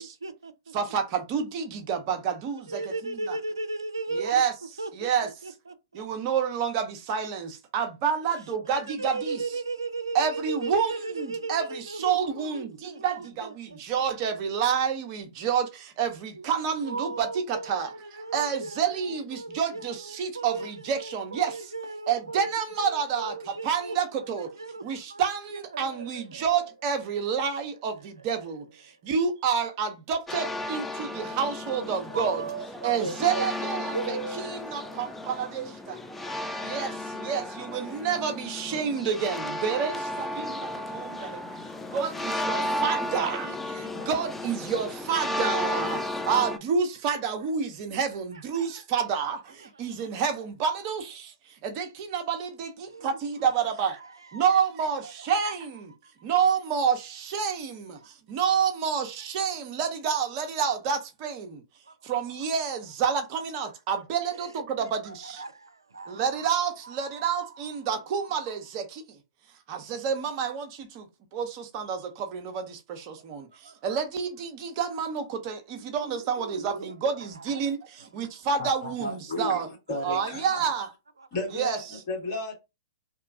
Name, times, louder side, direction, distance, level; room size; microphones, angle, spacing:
voice 1, 0.0-0.7 2.7-4.4 4.8-5.7 8.2-13.8 16.4-16.5 16.8-24.8 25.1-25.2 25.5-26.6 28.9-29.0 32.1-33.4 33.9-35.1 42.0-42.1 42.4-43.4 43.8-44.1 49.6-49.8 52.8-53.2 53.8-54.6 55.0-55.3 61.9-62.0 64.3-66.2 66.8-67.4 73.6-73.7 75.8-76.0 76.4-76.9 77.3-77.6 78.0-78.3 81.2-81.3, right 3 dB, 85° right, 0.4 m, -37 dB
voice 2, 0.7-2.9 3.3-3.4 4.1-4.5 4.9-5.3 5.9-9.4 10.1-21.7 22.1-24.5 24.8-32.4 32.8-36.0 36.6-41.4 41.9-51.3 51.6-54.0 54.3-55.9 56.2-61.6 62.0-65.4 66.1-69.0 69.7-71.1 71.3-79.7 80.0-80.9 81.5-81.8, right 7 dB, 40° right, 0.7 m, -29 dB
sound 1, 30.3-46.6, left 1 dB, 5° left, 0.3 m, -34 dB
voice 3, 78.6-79.6 79.9-80.6 81.3-82.5, left 2 dB, 45° left, 1.8 m, -33 dB
3.0 x 2.2 x 2.6 m
figure-of-eight pair, 110°, 2 cm